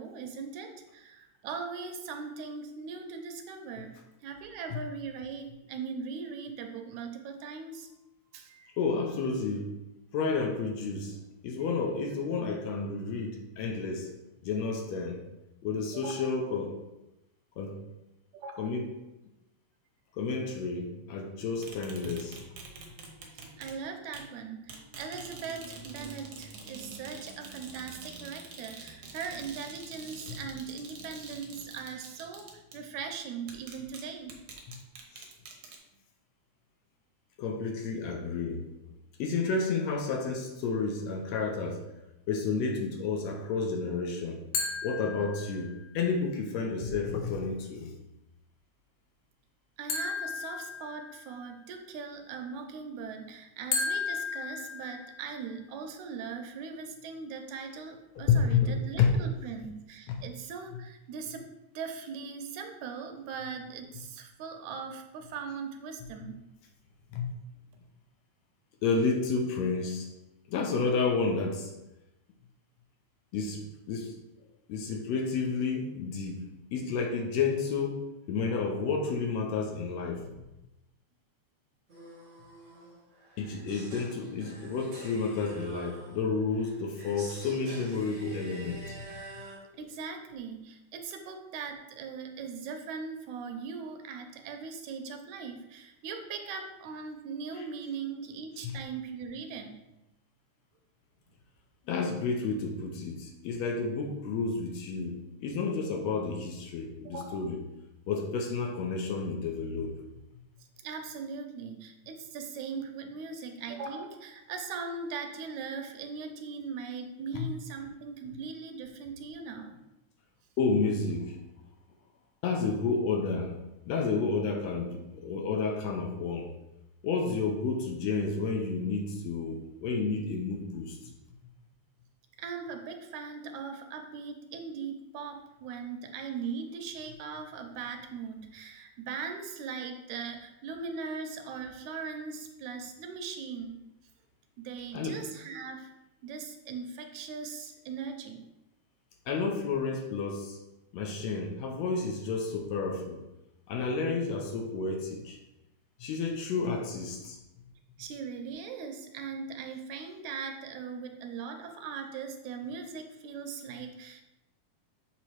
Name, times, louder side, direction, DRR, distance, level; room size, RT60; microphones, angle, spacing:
voice 1, 0.0-7.9 8.3-8.8 15.9-16.3 18.3-18.8 23.6-34.4 49.8-61.5 61.7-66.4 89.7-99.8 107.1-107.5 110.6-119.8 132.4-143.8 144.6-145.9 146.2-148.4 158.0-164.2, right 5 dB, 80° right, 5 dB, 2.0 m, -40 dB
voice 2, 8.8-9.7 10.1-11.2 11.4-14.1 14.4-15.2 15.6-16.8 17.6-17.8 18.6-18.9 20.1-22.4 35.1-35.3 37.4-38.7 39.2-41.8 42.3-44.4 44.8-47.9 58.3-59.1 60.1-60.2 67.1-67.3 68.8-70.1 70.5-71.7 73.3-74.1 74.7-76.4 76.7-78.0 78.3-80.3 83.4-89.0 98.6-98.8 101.9-107.6 108.1-109.9 117.3-117.5 120.6-121.4 122.4-123.6 123.9-126.5 127.0-131.0 144.9-145.2 149.3-150.6 150.9-153.2 153.7-155.4 156.0-157.4, left 4 dB, 75° left, 1 dB, 1.8 m, -31 dB
sound 1, 21.6-23.8 24.1-24.3 24.7-32.8 33.5-34.0 34.3-35.8, right 4 dB, 65° right, 1.3 m, -46 dB
sound 2, 44.5-45.8 49.9-51.4 53.7-55.4, left 4 dB, 90° left, 2.4 m, -34 dB
sound 3, 81.9-89.6, right 1 dB, 40° right, 0.9 m, -46 dB
7.1 x 2.9 x 4.5 m, 0.95 s
omnidirectional pair, 3.3 m